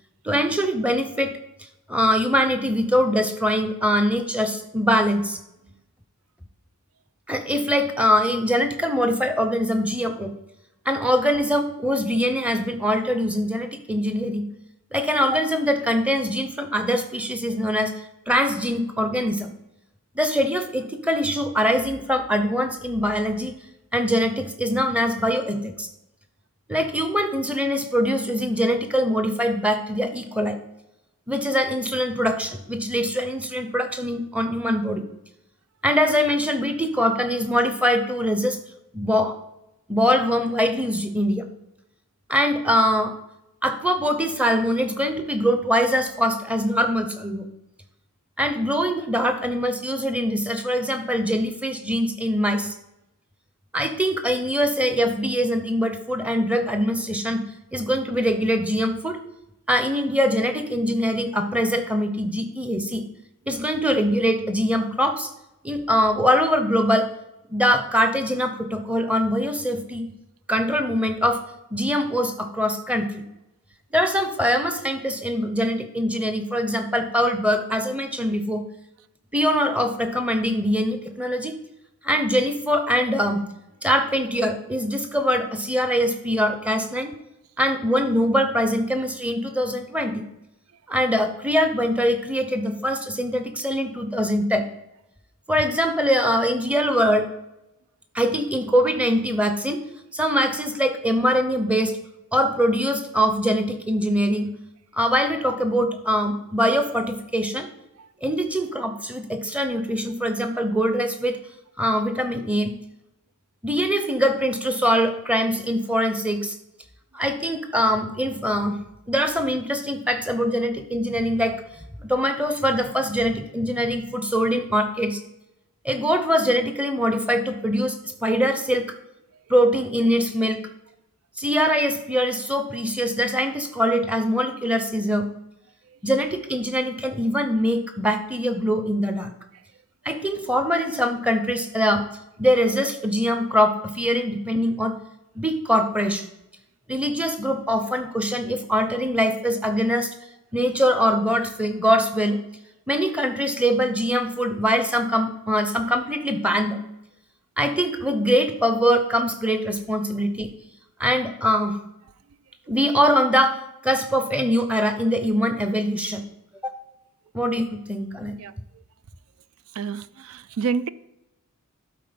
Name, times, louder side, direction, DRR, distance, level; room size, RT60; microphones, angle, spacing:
voice 1, 0.2-1.4 1.9-5.4 7.3-10.3 10.9-14.5 14.9-17.9 18.3-19.5 20.1-23.5 23.9-25.9 26.7-30.6 31.3-35.0 35.8-38.6 38.9-39.4 39.9-41.5 42.3-43.1 43.6-47.5 48.4-52.7 53.7-57.4 57.7-59.2 59.7-63.0 63.5-65.3 65.6-67.1 67.5-70.1 70.5-71.4 71.7-73.2 73.9-78.6 79.3-81.5 82.0-83.5 83.8-87.1 87.6-90.2 90.9-94.7 95.5-97.3 98.1-99.8 100.1-101.9 102.3-104.5 104.9-107.7 108.2-111.4 111.8-112.7 113.6-116.6 117.1-118.8 119.1-121.6 122.0-125.2 125.8-128.0 128.2-128.9 129.5-130.6 131.4-135.3 136.0-139.3 140.0-142.0 142.4-145.0 145.4-146.2 146.9-150.1 150.5-152.4 152.9-156.8 157.6-160.5 161.0-161.8 162.7-163.6 163.8-166.2 166.6-166.8 167.3-168.3, equal, 5° right, 7 dB, 0.7 m, -23 dB
voice 2, 169.8-170.9, right 5 dB, 70° right, 17 dB, 0.4 m, -28 dB
12.0 x 4.2 x 5.2 m, 0.89 s
head